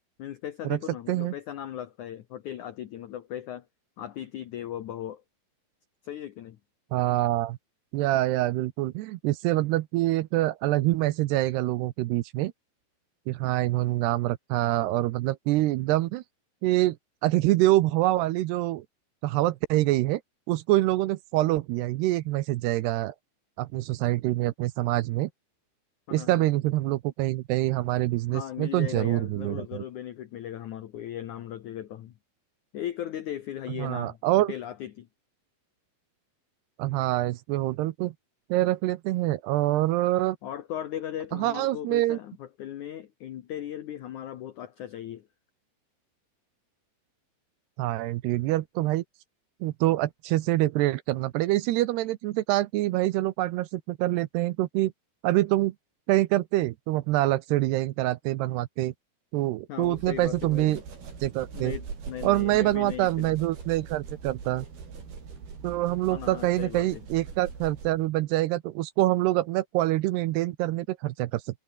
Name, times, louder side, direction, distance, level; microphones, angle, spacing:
voice 1, 0.2-3.7 4.0-5.2 6.0-6.6 26.1-26.4 28.3-32.1 32.7-35.1 40.4-45.3 59.7-60.8 61.5-63.4 66.1-67.0, left 11 dB, 85° left, 1.7 m, -37 dB
voice 2, 6.9-7.6 7.9-12.5 13.3-16.2 16.6-17.0 17.2-18.9 19.2-20.2 20.5-23.1 23.6-25.3 26.1-29.8 33.8-34.5 36.8-38.1 38.5-40.4 41.3-42.2 47.8-49.0 49.6-54.9 55.2-55.7 56.1-58.9 59.3-60.8 61.2-61.7 62.2-64.7 65.6-71.4, right 16 dB, 75° right, 2.6 m, -25 dB
sound 1, 59.8-68.1, right 5 dB, 55° right, 7.0 m, -42 dB
omnidirectional pair, 5.3 m